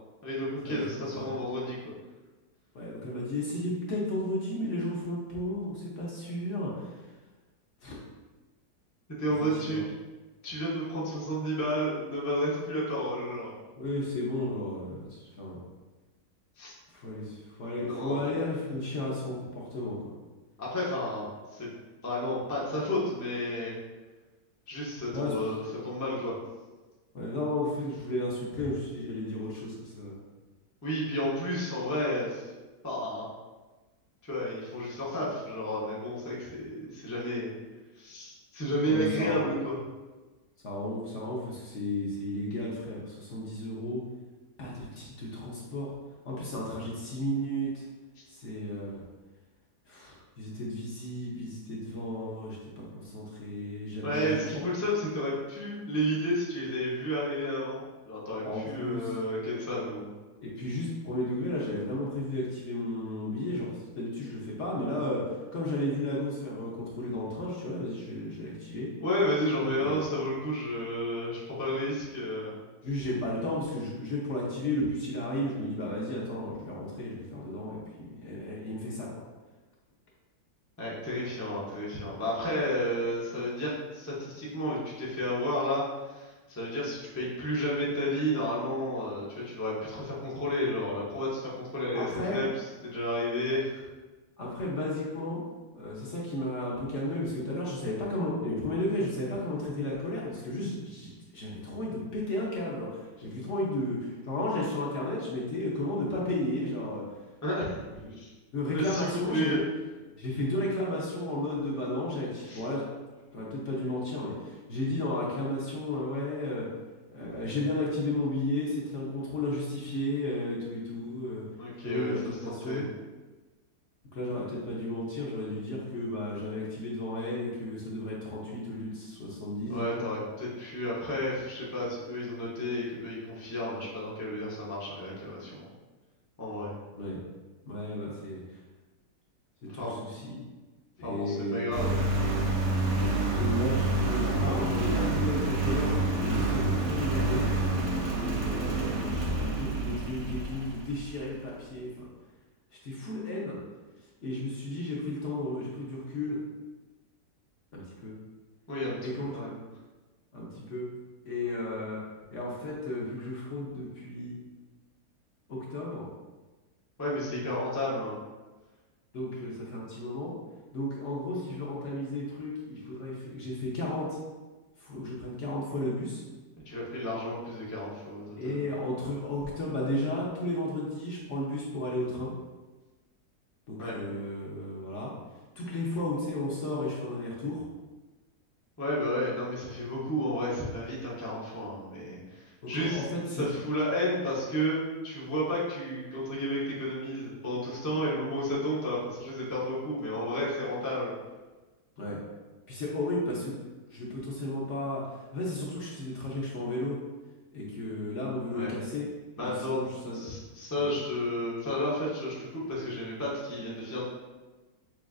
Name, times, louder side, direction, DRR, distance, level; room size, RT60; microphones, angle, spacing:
voice 1, 0.2-1.9 9.1-9.8 10.4-13.5 16.6-16.7 17.8-18.5 20.6-21.2 21.5-21.7 22.0-23.7 24.7-26.3 30.8-32.5 32.8-33.3 34.2-37.5 38.0-39.8 54.0-60.1 69.0-72.5 80.8-85.8 86.1-93.8 107.4-107.8 108.2-108.3 108.7-109.6 112.4-112.6 121.6-122.8 129.7-135.7 136.4-136.7 139.7-140.0 141.0-142.3 158.7-159.0 159.3-159.6 167.0-168.1 176.7-178.6 183.8-184.0 188.8-193.0 193.4-201.1 208.5-208.7 209.4-214.0, equal, 25° left, -6 dB, 0.4 m, -32 dB
voice 2, 2.7-7.0 7.8-8.0 9.4-9.8 13.8-15.6 16.9-20.2 25.1-25.5 27.1-30.2 38.9-39.5 40.6-44.0 44.6-45.9 46.2-47.8 48.3-49.0 49.9-54.6 58.4-59.2 60.4-68.9 69.6-70.0 72.8-79.2 91.9-92.4 94.4-95.4 95.7-107.0 108.0-108.2 108.5-109.6 110.2-112.8 113.3-116.7 117.1-121.4 121.8-122.9 124.1-130.0 136.9-137.2 137.7-138.6 139.6-140.4 141.0-141.7 143.4-147.5 148.1-152.1 152.8-153.6 154.2-156.4 157.7-158.1 159.0-159.5 160.3-160.9 161.2-162.0 162.3-164.4 165.5-166.1 169.1-170.4 170.7-174.2 174.8-176.2 178.4-182.3 183.7-185.1 185.6-187.6 192.6-193.5 202.0-202.2 202.7-203.6 203.9-207.0 207.5-209.1 209.4-210.2 210.8-210.9, left 1 dB, 55° left, -5 dB, 0.9 m, -33 dB
Engine, 141.7-151.1, right 2 dB, 65° right, 0.6 m, -28 dB
6.1 x 2.4 x 2.4 m, 1.2 s
omnidirectional pair, 1.8 m